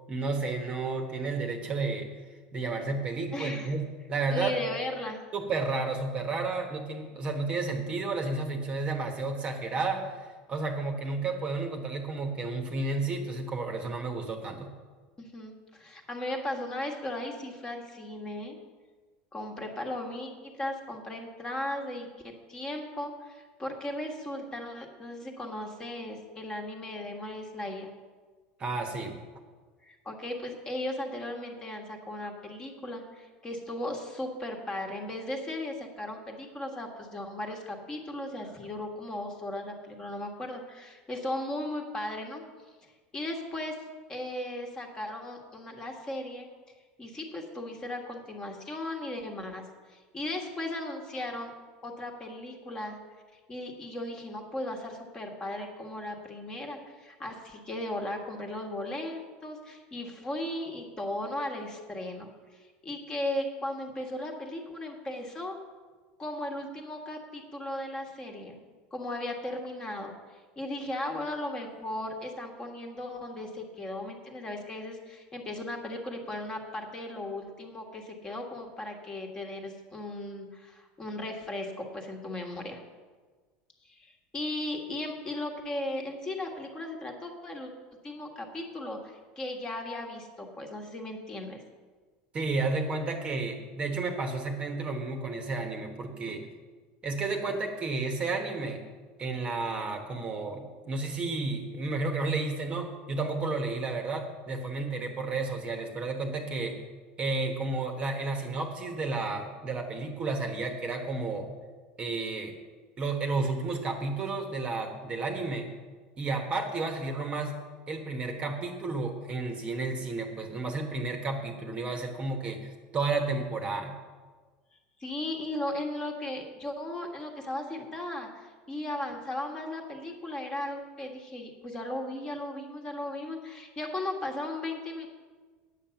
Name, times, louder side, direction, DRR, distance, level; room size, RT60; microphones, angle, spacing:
voice 1, 0.1-2.1 2.5-3.8 4.1-4.6 5.3-14.7 28.6-29.2 92.3-96.4 97.0-98.8 99.2-106.8 107.2-111.5 112.0-112.6 113.0-115.7 116.2-117.6 117.9-123.9, right 3 dB, 25° right, 4 dB, 1.1 m, -32 dB
voice 2, 3.3-3.7 4.3-5.2 15.2-18.6 19.3-27.9 29.8-42.4 42.8-43.8 44.1-46.5 47.0-49.6 49.9-51.5 51.8-53.0 53.5-65.5 66.2-68.6 68.9-82.8 83.8-87.7 88.0-91.6 125.0-135.1, left 1 dB, 20° left, 2 dB, 1.5 m, -36 dB
9.1 x 8.3 x 6.9 m, 1.4 s
supercardioid pair, 145°, 4 cm